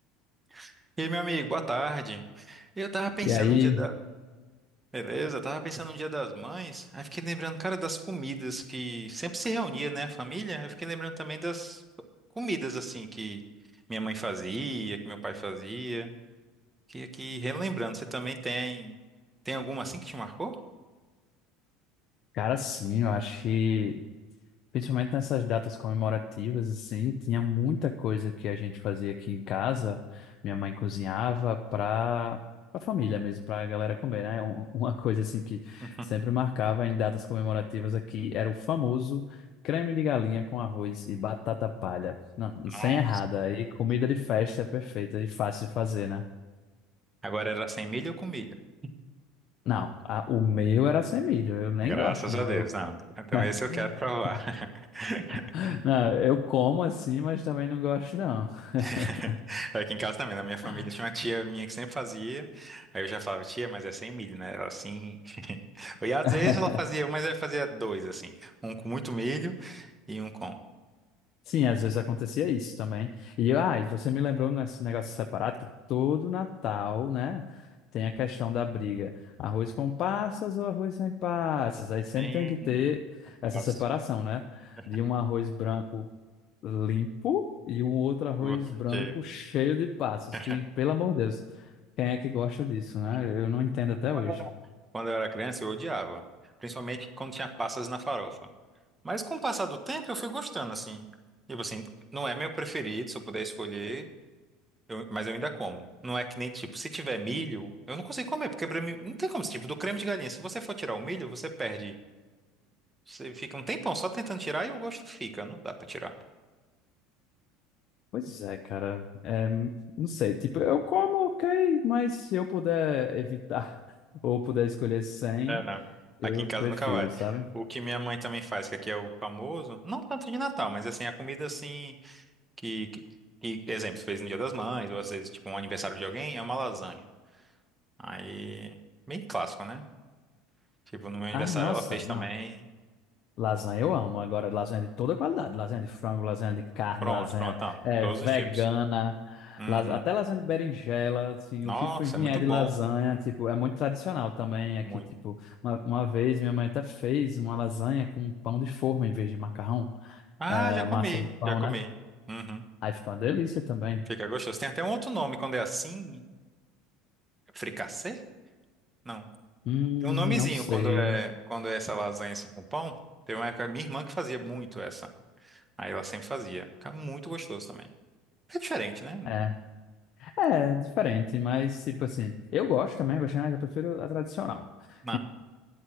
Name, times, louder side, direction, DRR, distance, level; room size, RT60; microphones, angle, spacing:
voice 1, 0.5-3.9 4.9-11.8 12.3-13.4 13.9-16.1 16.9-18.9 19.4-20.5 35.8-36.3 42.7-43.0 47.2-48.5 51.8-55.8 56.0-56.1 58.8-70.5 82.2-82.8 83.5-83.8 88.4-88.6 88.9-89.2 90.3-90.6 94.1-94.5 94.9-96.2 96.6-98.4 99.0-101.1 101.5-101.8 102.1-104.1 104.9-111.9 113.1-116.1 125.5-125.8 126.2-127.3 127.5-132.2 132.6-133.0 133.4-137.1 138.0-138.8 139.1-139.8 140.9-142.7 147.0-148.6 149.6-150.1 151.6-152.7 154.8-155.1 160.4-161.9 162.3-162.6 164.1-166.2 167.5-168.2 169.0-169.3 170.0-172.9 173.3-175.1 175.4-177.9 178.5-179.3 185.0-185.2, right 2 dB, 15° right, 7 dB, 1.4 m, -34 dB
voice 2, 3.3-3.9 22.3-24.0 24.7-32.4 32.8-46.2 49.7-52.6 53.3-53.9 55.5-59.4 60.6-60.9 66.2-66.8 71.5-75.5 75.9-86.1 86.6-94.4 118.1-123.7 124.2-125.6 126.2-127.5 141.3-142.2 143.4-160.2 160.5-161.8 162.8-164.0 169.6-171.2 179.3-179.5 180.2-185.2, left 9 dB, 50° left, 5 dB, 0.7 m, -29 dB
10.0 x 8.0 x 6.1 m, 1.3 s
supercardioid pair, 100°, 0 cm